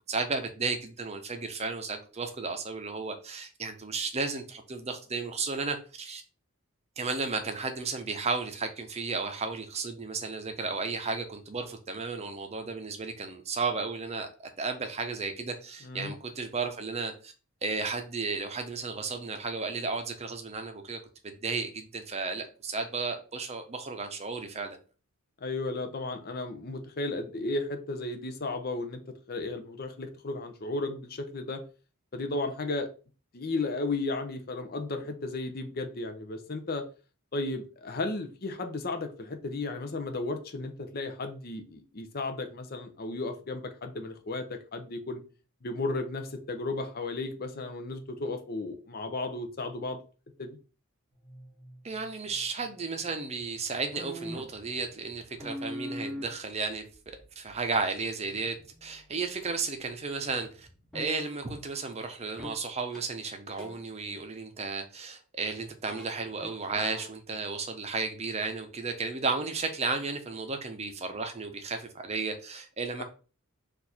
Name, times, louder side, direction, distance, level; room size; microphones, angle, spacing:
voice 1, 0.1-6.2 7.0-17.3 17.6-24.8 51.8-56.8 57.4-60.7 60.9-73.0, right 4 dB, 30° right, 0.7 m, -33 dB
voice 2, 25.4-29.0 29.3-31.6 32.1-32.9 33.3-36.8 37.3-45.2 45.6-50.0 50.4-50.6 73.0-73.1, left 2 dB, 45° left, 0.6 m, -34 dB
sound 1, 51.1-52.4 53.3-59.9 60.2-61.4 62.4-62.7 62.9-63.0 63.6-63.9 65.9-66.0 66.3-67.1, equal, 5° left, 1.1 m, -43 dB
4.6 x 2.6 x 4.1 m
head